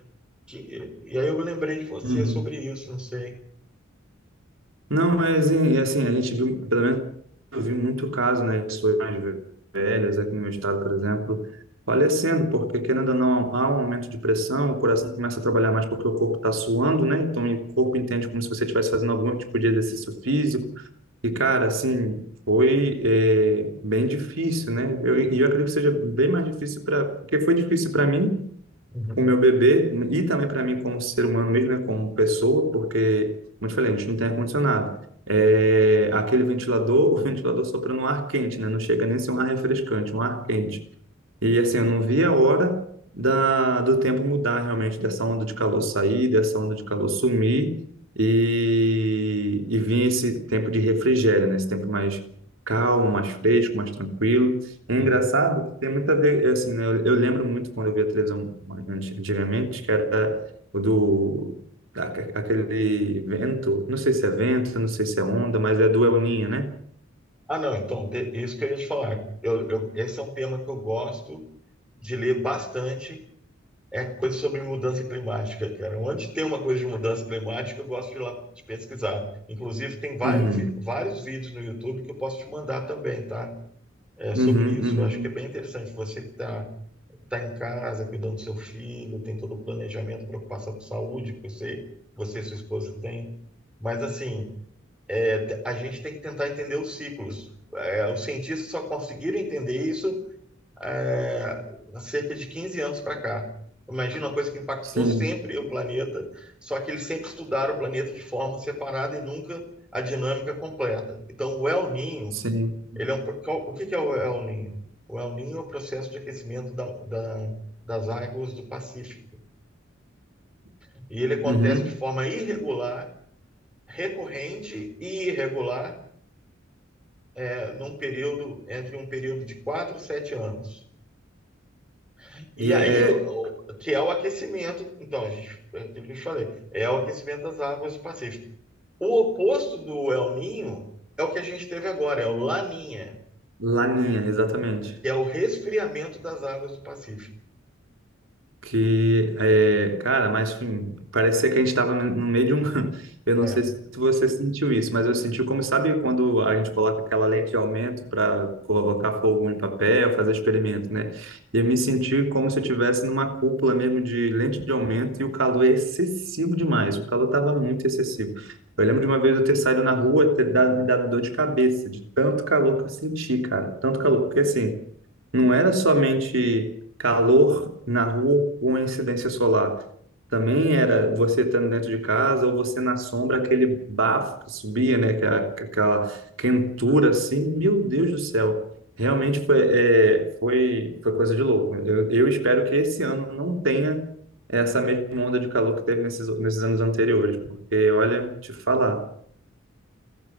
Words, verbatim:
Que, e aí eu lembrei de você sobre Uhum. isso, não sei. Não, mas e, assim, a gente viu, pelo menos eu vi muito caso, né, de pessoas mais velhas aqui no meu estado, por exemplo, falecendo, porque querendo ou não, há um aumento de pressão, o coração começa a trabalhar mais porque o corpo está suando, né? Então o corpo entende como se você estivesse fazendo algum tipo de exercício físico. E, cara, assim, foi é, bem difícil, né? Eu, e eu acredito que seja bem mais difícil para, porque foi difícil para mim, o Uhum. meu bebê, e também para mim como ser humano mesmo, né, como pessoa, porque, como eu te falei, a gente não tem ar-condicionado. É, aquele ventilador, o ventilador sopra no ar quente, né? Não chega nem a ser um ar refrescante, um ar quente. E assim, eu não vi a hora da, do tempo mudar realmente, dessa onda de calor sair, dessa onda de calor sumir, e, e vir esse tempo de refrigério, né? Esse tempo mais calmo, mais fresco, mais tranquilo. É engraçado que tem muito a ver, assim, né? Eu, eu lembro muito quando eu via televisão antigamente, que era o do da- aquele vento, não sei se é vento, não sei se é onda, mas é do El Niño, né? Ah, não, então, de- isso que eu ia te falar. Eu, eu- esse é um tema que eu gosto de ler bastante, é coisa sobre mudança climática, cara. Onde tem uma coisa de mudança climática, eu gosto de ir lá de pesquisar. Inclusive, tem vários, vi- Uhum, vários vídeos no YouTube que eu posso te mandar também, tá? É, sobre uhum, isso. Eu acho que é uhum. bem interessante. Você que está tá em casa, cuidando do seu filho, tem todo o planejamento, preocupação com saúde, que eu sei, você e sua esposa têm. Mas, assim, é, a gente tem que tentar entender os ciclos. É, os cientistas só conseguiram entender isso é, há cerca de quinze anos para cá. Imagina uma coisa que impactou Sim. sempre o planeta, só que eles sempre estudaram o planeta de forma separada e nunca a dinâmica completa. Então, o El Niño, Sim. ele é um, o que é o El Niño? O El Niño é o processo de aquecimento da, da, das águas do Pacífico. E ele acontece de Uhum. forma irregular, recorrente e irregular, é, num período, entre um período de quatro e sete anos. E E aí, é, o- o- que é o aquecimento, então, a gente, é aquilo que eu falei, é o aquecimento das águas do Pacífico. O oposto do El Niño é o que a gente teve agora, é o Laninha, Laninha, exatamente. que é o resfriamento das águas do Pacífico. Que, é, cara, mas enfim, parece ser que a gente estava no no meio de um. Eu não sei É, se você sentiu isso, mas eu senti como, sabe, quando a gente coloca aquela lente de aumento para colocar fogo em papel, fazer experimento, né? E eu me senti como se eu estivesse numa cúpula mesmo de lente de aumento e o calor é excessivo demais. O calor estava muito excessivo. Eu lembro de uma vez eu ter saído na rua, ter dado, dado dor de cabeça, de tanto calor que eu senti, cara. Tanto calor, porque assim. Não era somente calor na rua com incidência solar. Também era você estando dentro de casa ou você na sombra, aquele bafo que subia, né? Aquela, aquela quentura assim. Meu Deus do céu. Realmente foi, é, foi, foi coisa de louco. Eu, eu espero que esse ano não tenha essa mesma onda de calor que teve nesses, nesses anos anteriores. Porque, olha, te falar.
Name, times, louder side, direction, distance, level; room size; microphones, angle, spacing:
voice 1, 0.5-3.4 28.9-29.3 55.0-55.1 67.5-71.5 72.0-73.2 73.9-78.4 78.7-83.6 84.2-86.7 87.3-91.8 92.2-93.3 93.8-94.5 95.1-97.5 97.7-100.2 100.8-103.5 103.9-109.7 109.9-112.4 113.0-114.8 115.1-117.6 117.9-119.2 120.9-123.1 123.9-125.9 127.4-130.8 132.2-138.4 139.0-140.9 141.2-143.2 145.0-147.3 153.4-153.6, equal, 5° right, 4.4 m, -30 dB
voice 2, 2.0-2.5 4.9-7.0 7.5-9.4 9.7-11.4 11.9-20.7 21.2-28.5 29.2-33.3 33.6-35.0 35.3-40.8 41.4-42.8 43.1-47.8 48.2-52.2 52.7-60.4 60.7-61.5 61.9-66.7 80.2-80.8 84.3-85.3 105.0-105.3 112.3-112.8 121.4-121.9 132.6-133.2 143.6-145.0 148.6-168.5 168.8-174.8 175.3-179.8 180.3-188.6 189.0-194.1 194.5-199.1, right 1 dB, 90° right, 3.2 m, -22 dB
29.5 x 14.5 x 6.2 m
head